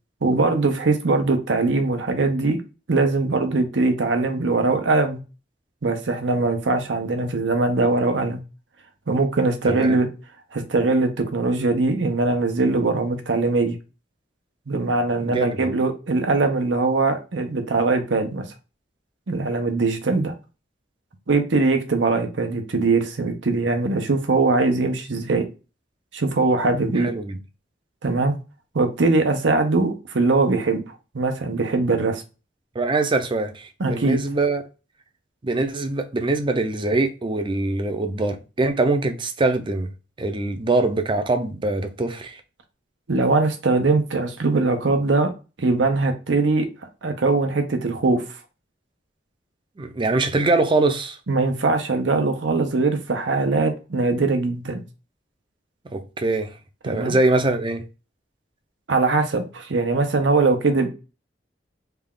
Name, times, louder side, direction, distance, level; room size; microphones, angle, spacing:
voice 1, 0.2-2.6 2.9-5.2 5.8-8.4 9.1-10.1 10.5-13.8 14.7-18.4 19.3-20.3 21.3-25.4 26.1-27.1 28.0-28.3 28.7-30.8 31.1-32.2 33.8-34.2 43.1-45.3 45.6-46.7 47.0-48.2 51.3-54.8 56.9-57.2 58.9-60.9, right 3 dB, 90° right, 0.7 m, -21 dB
voice 2, 9.7-10.0 15.2-15.7 27.0-27.4 32.7-34.6 35.4-39.9 40.2-42.4 49.8-51.2 55.9-56.6 56.8-57.8, right 2 dB, 25° right, 0.5 m, -23 dB
3.3 x 2.3 x 3.6 m
head